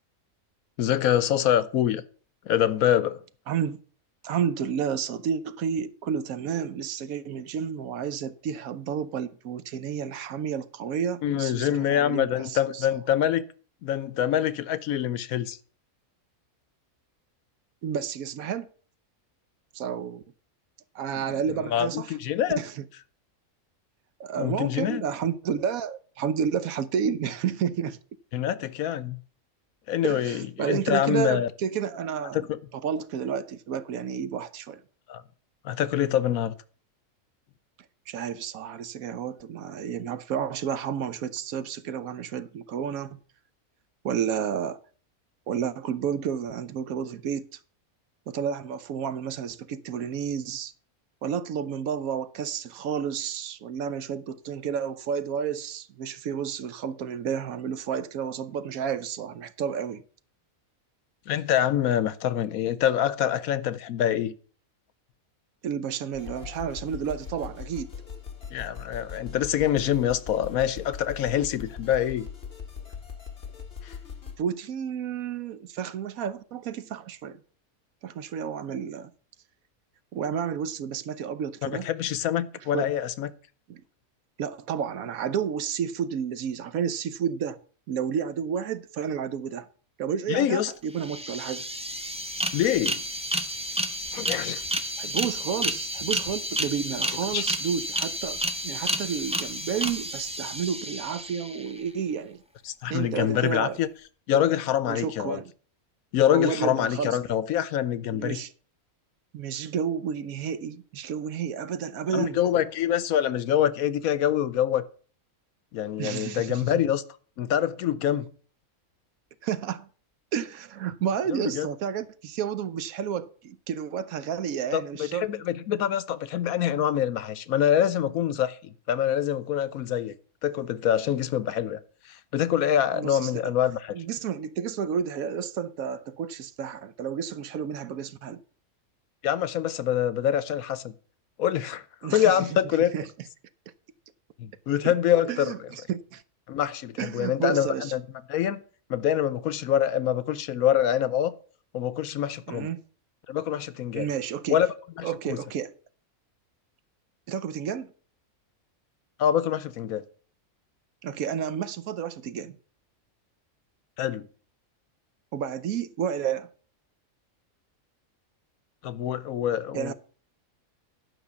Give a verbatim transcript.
ازيك يا صاصة يا اخويا، يا دبابة. الحمد الحمد لله صديقي، كله تمام. لسه جاي من الجيم وعايز اديها الضربة البروتينية الحامية القوية، بس مش جيم إيه يا عم؟ هتعلمني ده انت بس ده انت بالظبط. ملك ده انت ملك الاكل اللي مش هيلثي. بس جسمي حلو. so, على الأقل بعمل حاجة ما ممكن صح. جينات. ممكن ممكن، جينات. الحمد لله. الحمد لله في الحالتين. جيناتك يعني. anyway بعدين انت يا كده عم كده كده كده أنا هتاكل ببلك دلوقتي، فباكل يعني إيه بواحد شوية. هتاكل ايه طب النهارده؟ مش عارف الصراحة، لسه جاي اهوت ما يعني ما بعرفش بقى أحمر شوية ستريبس وكده وأعمل شوية مكرونة، ولا ولا اكل برجر. عندي برجر برضه في البيت، واطلع لحم مفروم واعمل مثلا سباكيتي بولينيز، ولا اطلب من بره واكسل خالص، ولا اعمل شويه بيضتين كده وفرايد رايس مش فيه رز بالخلطه من امبارح واعمله فرايد كده واظبط. مش عارف الصراحه، محتار قوي. انت يا عم محتار من ايه؟ انت اكتر اكله انت بتحبها ايه؟ البشاميل، انا مش هعمل بشاميل دلوقتي طبعا اكيد. يعني انت لسه جاي من الجيم يا اسطى، ماشي، اكتر اكله هيلثي بتحبها ايه؟ بروتين فخم، مش عارف، ممكن اجيب فخمه شويه. فخمه شويه واعمل واعمل وسط بسمتي ابيض ما كده. بتحبش السمك ولا شويه. اي اسماك؟ لا طبعا، انا عدو السي فود اللذيذ. عارفين السي فود ده لو ليه عدو واحد فانا العدو ده، لو ملوش اي ليه يا اعداء اسطى؟ يبقى انا مت ولا حاجه. ليه؟ بحبوش خالص، بحبوش خالص، ده بينا خالص دود. حتى يعني حتى الجمبري بستحمله بالعافيه، وايه يعني بتستحمل اتنين تلاته الجمبري كده بالعافيه؟ يا راجل حرام عليك يا راجل. وشكرا. يا راجل والله حرام بجد عليك يا راجل، خالص. هو في احلى من الجمبري؟ مش مش جو نهائي، مش جو نهائي ابدا عم ابدا. جوك ايه بس، ولا مش جوك ايه؟ دي فيها جو وجوك. يعني يعني ده جمبري يا اسطى، انت عارف كيلو بكام؟ ما عادي يا كلام اسطى، بجد. في حاجات كتير برضه مش حلوه، كيلواتها غاليه طب يعني، مش بتحب شرط. بتحب طب يا اسطى، بتحب انهي انواع من المحاشي؟ ما انا لازم اكون صحي، فاهم؟ انا لازم اكون اكل زيك، تاكل بت... عشان جسمي يبقى حلو يعني. بتاكل ايه بص نوع يا من اسطى، انواع المحاشي؟ جسمك انت جسمك اوريدي يا اسطى. انت انت كوتش سباحه، انت لو جسمك مش حلو مين هيبقى جسمك حلو؟ يا عم عشان بس بد- بداري عشان الحسن. قول لي. قول لي يا عم تاكل ايه؟ بتحب ايه اكتر محشي بتحبه؟ يعني انت، بص يا انا باشا. انا مبدئيا مبدئيا انا ما باكلش الورق ما باكلش الورق العنب، اه، وما باكلش المحشي الكرنب. مم. انا باكل محشي بتنجان، ماشي اوكي. ولا باكل محشي اوكي الكوسه. اوكي بتاكل بتنجان؟ اه باكل محشي بتنجان. اوكي، انا محشي مفضل محشي بتنجان، حلو. وبعديه ورق العنب. طب و... و... و... يعني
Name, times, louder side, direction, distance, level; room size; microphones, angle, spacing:
voice 1, 0.8-2.0 2.5-3.2 11.2-13.4 13.8-15.6 21.1-21.2 21.7-22.6 24.4-25.0 28.3-29.2 29.9-31.5 32.5-32.6 35.1-35.2 35.6-36.5 61.3-64.3 68.5-72.3 73.8-73.9 81.8-83.3 90.3-90.7 92.5-93.0 94.1-94.6 97.3-97.4 102.6-103.9 104.3-105.4 106.1-108.4 112.1-114.9 115.7-117.0 117.4-118.3 121.3-121.7 124.7-130.1 130.4-131.8 132.1-133.9 139.2-140.9 141.4-141.8 142.1-142.9 144.4-145.5 146.5-148.0 148.3-148.6 148.9-151.3 151.7-152.7 153.3-154.1 154.5-154.7 155.0-155.4 159.2-160.0 164.0-164.3 168.8-169.9, left 10 dB, 80° left, 1.1 m, -25 dB
voice 2, 3.5-3.8 4.2-12.9 17.8-18.7 19.7-20.2 20.9-22.1 22.6-22.9 24.2-28.0 30.0-32.5 32.7-34.8 38.1-43.2 44.0-44.8 45.5-47.5 48.3-50.7 51.2-60.0 65.6-67.9 74.4-77.4 78.0-79.1 80.1-81.9 82.7-82.9 83.7-83.8 84.4-87.6 87.9-89.7 90.0-91.6 95.0-102.4 102.9-103.8 104.9-105.5 106.3-107.3 108.1-108.5 109.3-112.4 116.0-116.7 119.4-119.9 120.3-125.3 132.9-133.4 133.9-138.4 142.0-142.6 142.9-143.1 144.8-144.9 145.2-146.2 147.0-147.9 152.5-152.8 153.9-154.6 155.0-155.7 157.3-157.9 161.0-162.6 165.3-166.5 169.7-169.9, right 8 dB, 75° right, 1.2 m, -31 dB
sound 1, 66.1-74.4, left 7 dB, 45° left, 1.7 m, -40 dB
sound 2, 90.7-90.8 91.0-101.8, right 1 dB, 5° right, 0.6 m, -31 dB
11.0 x 5.5 x 6.9 m
omnidirectional pair, 1.5 m